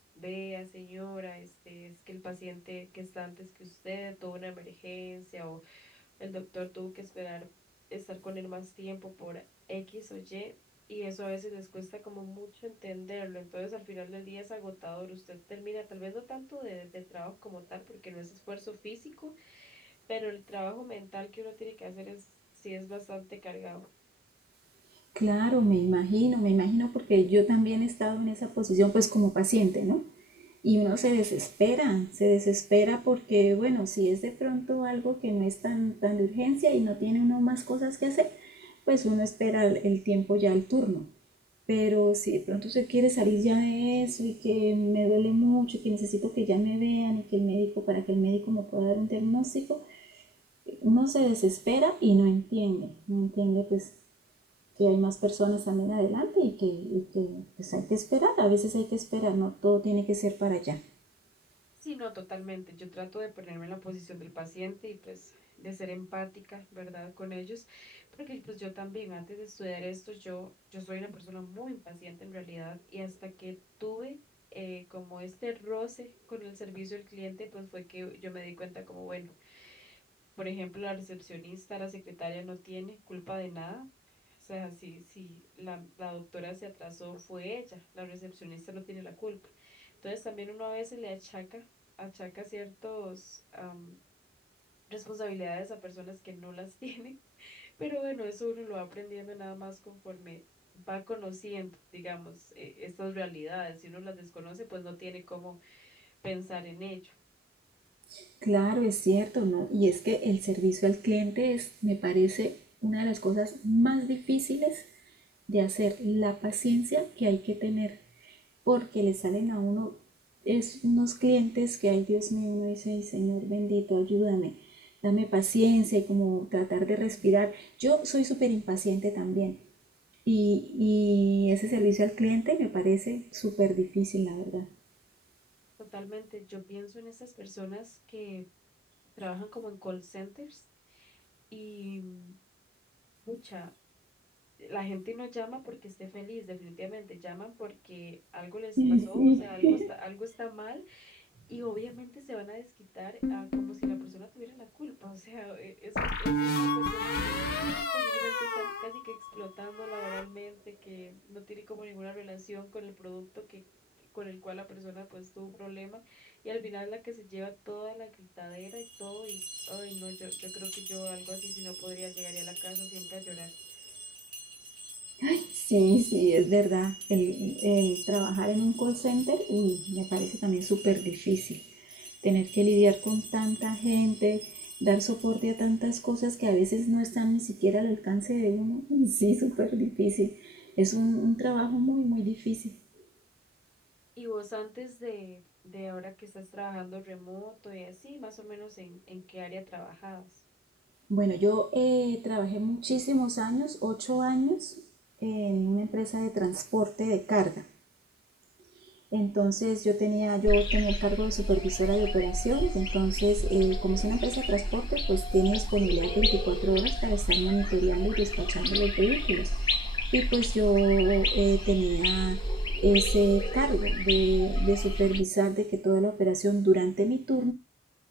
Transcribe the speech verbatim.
Vea, señora, este, es que el paciente que está antes que usted tuvo una emergencia o el doctor tuvo que esperar estar con él más tiempo por X o Y, y eso a veces les cuesta como mucho entenderlo. Entonces al final del día es agotador. Usted termina tal vez no tanto de, de trabajo como tal, porque no es esfuerzo físico, pero el trabajo mental que uno tiene que hacer es, sí es bastante cargado. Claro, me imagino, me imagino porque yo también he estado en esa posición pues como paciente, ¿no? Y uno se desespera, se desespera porque, bueno, si es de pronto algo que no es tan, tan de urgencia y no tiene uno más cosas que hacer, pues uno espera el, el tiempo ya al turno. Pero si de pronto usted quiere salir ya de eso y que me duele mucho y que necesito que ya me vean y que el médico, para que el médico me pueda dar un diagnóstico, uno se desespera y no entiende, no entiende pues que hay más personas también adelante y que, y que pues hay que esperar, a veces hay que esperar, no todo tiene que ser para allá. Sí, no, totalmente. Yo trato de ponerme en la posición del paciente y pues de ser empática, ¿verdad? Con ellos, porque pues yo también antes de estudiar esto, yo, yo soy una persona muy impaciente en realidad, y hasta que tuve eh, como este roce con el servicio al cliente, pues fue que yo me di cuenta como, bueno, por ejemplo, la recepcionista, la secretaria no tiene culpa de nada. O sea, si, si la, la doctora se atrasó, fue ella, la recepcionista no tiene la culpa. Entonces también uno a veces le achaca, achaca ciertos um, responsabilidades a personas que no las tienen, pero bueno, eso uno lo va aprendiendo nada más conforme va conociendo, digamos, eh, estas realidades. Si uno las desconoce, pues no tiene cómo pensar en ello. Claro, es cierto, ¿no? Y es que el servicio al cliente es, me parece, una de las cosas más difíciles de hacer, la paciencia que hay que tener, porque le salen a uno es unos clientes que, ay Dios mío, uno dice, ay Señor bendito, ayúdame, dame paciencia, y como tratar de respirar. Yo soy súper impaciente también, y, y ese servicio al cliente me parece súper difícil, la verdad. Totalmente, yo pienso en esas personas que trabajan como en call centers y mucha, la gente no llama porque esté feliz, definitivamente llaman porque algo les pasó, o sea, algo está, algo está mal, y obviamente se van a desquitar ah, como si la persona tuviera la culpa. O sea, eh, es, es una persona que posiblemente está casi que explotando laboralmente, que no tiene como ninguna relación con el producto que con el cual la persona pues tuvo un problema, y al final la que se lleva toda la gritadera y todo, y ay no, yo, yo creo que yo algo así si no podría, llegaría a la casa siempre a llorar. Sí, sí, es verdad. El, el trabajar en un call center, uy, me parece también súper difícil. Tener que lidiar con tanta gente, dar soporte a tantas cosas que a veces no están ni siquiera al alcance de uno. Sí, súper difícil. Es un, un trabajo muy, muy difícil. Y vos antes de, de ahora que estás trabajando remoto y así, más o menos en, en qué área trabajabas. Bueno, yo eh, trabajé muchísimos años, ocho años, en una empresa de transporte de carga. Entonces yo tenía, yo tenía el cargo de supervisora de operaciones. Entonces eh, como es una empresa de transporte, pues tiene disponibilidad veinticuatro horas para estar monitoreando y despachando los vehículos. Y pues yo eh, tenía ese cargo de, de supervisar de que toda la operación durante mi turno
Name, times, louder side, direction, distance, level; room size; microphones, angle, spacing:
voice 1, 0.0-7.5 7.9-9.4 9.7-10.5 10.9-22.2 22.6-23.9 61.8-73.5 73.8-74.2 74.5-80.0 80.4-83.9 84.5-91.6 92.0-94.0 94.9-97.1 97.4-100.4 100.7-107.2 135.9-138.4 139.2-140.6 140.9-141.2 141.5-142.3 143.3-143.7 144.6-148.8 149.1-152.7 152.9-163.6 164.1-169.4 169.7-173.5 194.2-200.3, left 1 dB, 5° left, 1.9 m, -43 dB
voice 2, 25.1-30.1 30.6-41.1 41.7-50.2 50.7-53.9 54.8-60.9 108.1-114.8 115.5-118.4 118.7-120.0 120.5-129.6 130.3-134.7 148.8-149.9 175.2-192.7 201.1-204.8 205.2-207.7 209.1-222.4 222.8-227.5, right 2 dB, 60° right, 0.6 m, -27 dB
sound 1, 153.2-154.1 156.0-159.5 159.7-160.2, left 1 dB, 60° left, 0.8 m, -31 dB
sound 2, 168.5-186.0, right 2 dB, 30° right, 1.2 m, -43 dB
sound 3, 210.5-225.2, left 1 dB, 25° left, 0.7 m, -30 dB
5.4 x 2.8 x 2.3 m
head